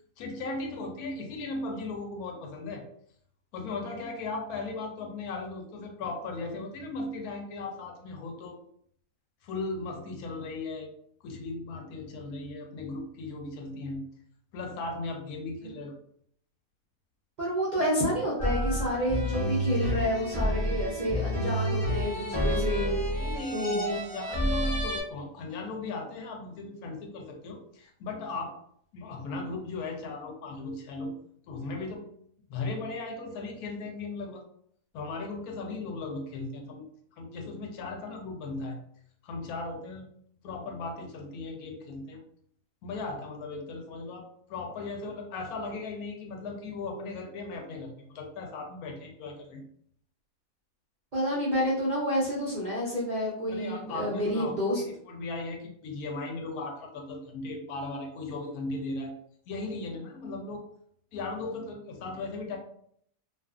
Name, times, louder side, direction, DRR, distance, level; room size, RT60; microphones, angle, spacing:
voice 1, 0.2-2.8 3.5-8.6 9.4-10.9 11.2-14.0 14.5-15.9 23.1-28.6 28.9-31.1 31.5-32.0 32.5-34.4 34.9-38.8 39.2-40.1 40.4-42.2 42.8-49.6 53.5-59.1 59.5-60.6 61.1-62.6, left 3 dB, 75° left, 3 dB, 1.0 m, -37 dB
voice 2, 17.4-22.9 23.5-24.0 51.1-54.8, equal, 70° right, -6 dB, 0.4 m, -29 dB
sound 1, 18.4-25.0, equal, 20° left, 1.0 m, -29 dB
2.5 x 2.5 x 2.3 m, 0.66 s
omnidirectional pair, 1.7 m